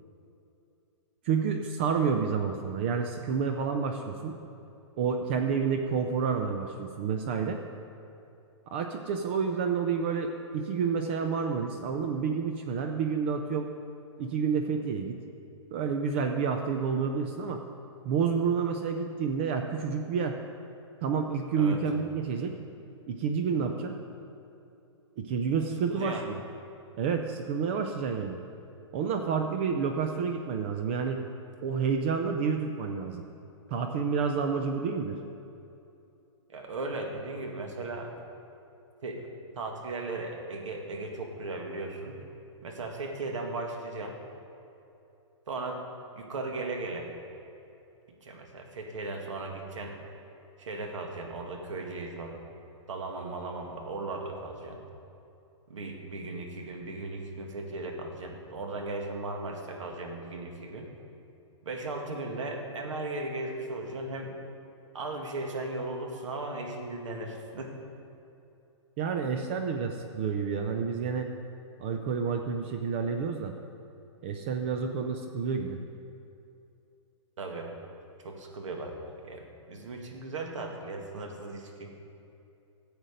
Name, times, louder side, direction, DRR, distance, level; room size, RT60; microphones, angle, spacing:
voice 1, 1.2-4.4 5.0-7.6 8.7-13.7 14.2-15.2 15.7-17.6 18.0-20.4 21.0-22.6 23.1-24.0 25.2-26.3 27.0-28.4 28.9-31.2 31.6-33.2 33.7-35.2 69.0-71.3 71.8-73.5 74.2-75.8, right 6 dB, 20° right, 5 dB, 0.4 m, -29 dB
voice 2, 25.9-26.2 36.5-38.1 39.0-39.2 39.6-42.2 42.6-44.2 45.5-45.8 46.2-47.1 48.2-50.0 50.6-52.4 52.9-54.8 55.7-60.9 61.6-64.3 64.9-67.8 77.4-77.7 78.2-81.9, right 2 dB, 85° right, 3 dB, 1.9 m, -37 dB
14.0 x 7.9 x 5.2 m, 2.7 s
hypercardioid pair, 170°, 16 cm